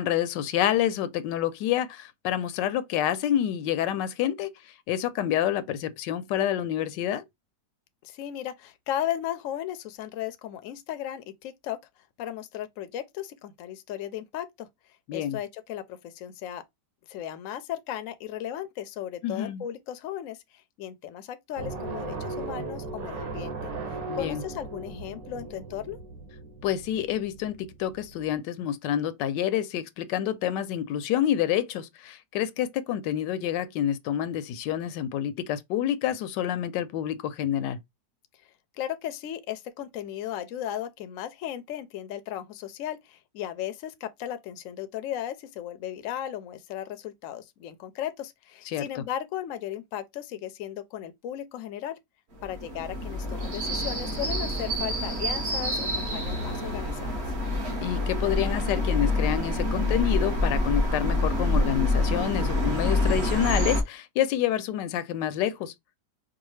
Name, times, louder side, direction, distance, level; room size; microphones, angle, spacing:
voice 1, 0.0-7.2 15.1-15.4 19.2-19.6 24.1-24.4 26.6-37.8 48.7-49.0 57.8-65.7, left 11 dB, 85° left, 1.2 m, -28 dB
voice 2, 8.0-11.8 12.2-14.7 15.1-16.6 17.1-26.0 38.8-52.0 52.4-57.3, left 11 dB, 70° left, 0.8 m, -36 dB
sci-fi(long outerspace)ambient(HG), 21.6-28.4, right 3 dB, 85° right, 1.6 m, -37 dB
sound 1, 52.4-63.8, left 1 dB, 45° right, 1.2 m, -27 dB
4.7 x 2.3 x 3.1 m
omnidirectional pair, 1.8 m